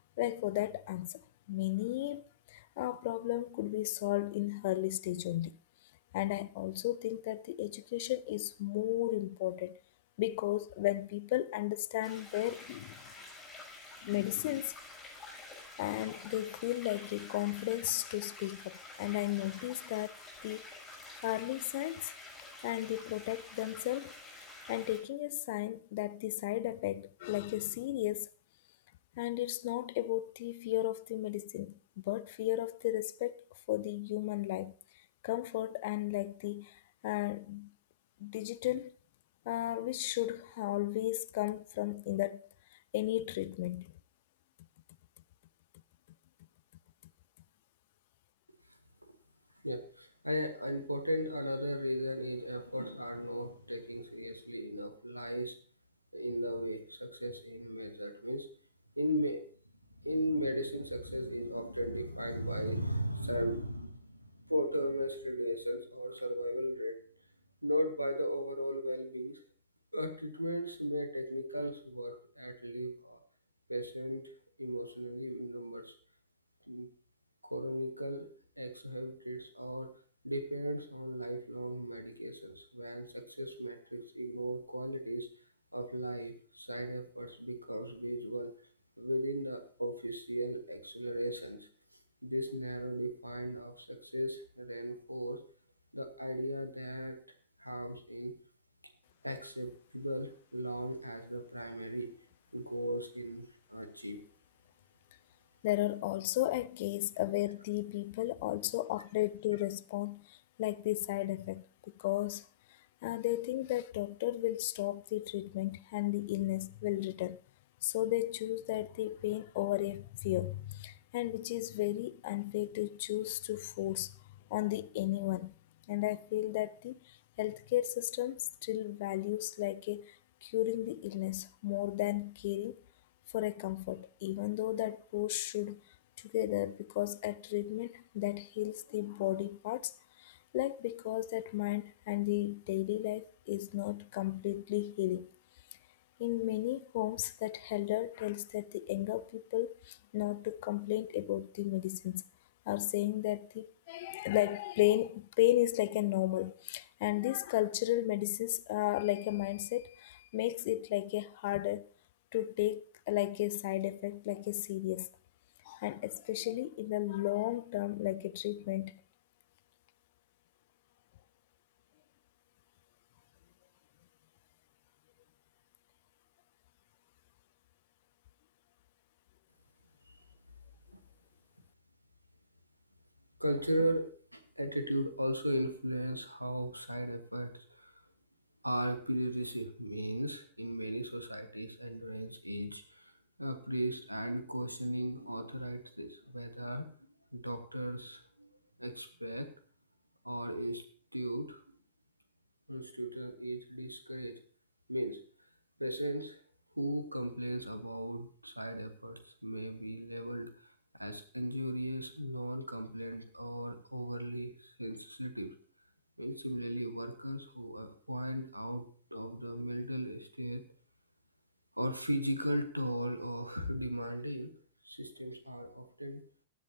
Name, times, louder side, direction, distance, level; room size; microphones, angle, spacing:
voice 1, 0.2-1.2 1.5-2.2 2.5-5.6 6.1-9.8 10.2-13.0 14.0-14.7 15.8-20.7 21.2-22.1 22.6-24.1 24.7-28.3 29.2-31.8 32.0-34.7 35.2-37.7 38.2-38.9 39.5-42.5 42.9-43.9 105.6-112.5 113.0-117.4 117.8-124.2 124.5-125.5 125.9-130.2 130.4-132.8 133.3-135.8 136.2-145.3 146.2-152.2 152.7-161.9 162.3-165.1 165.7-169.0, left 16 dB, 50° left, 0.4 m, -34 dB
sound 1, 12.0-25.0, left 2 dB, 20° left, 7.3 m, -50 dB
voice 2, 49.6-55.6 56.1-58.5 59.0-59.4 60.0-67.0 67.6-69.4 69.9-73.2 73.7-74.3 74.6-75.9 76.7-76.9 77.4-78.3 78.6-79.9 80.2-85.3 85.7-88.5 89.0-91.7 92.2-95.4 95.9-97.2 97.6-98.3 99.2-102.1 102.5-104.2 183.4-187.9 188.6-193.1 193.4-196.9 197.3-198.5 198.8-199.5 200.2-200.8 201.1-201.6 202.7-204.3 204.9-205.2 205.8-206.4 206.7-210.7 211.0-215.5 216.2-220.7 221.8-224.5 224.8-226.2, equal, 90° right, 1.4 m, -36 dB
16.0 x 10.5 x 2.8 m
figure-of-eight pair, 90°, 0 cm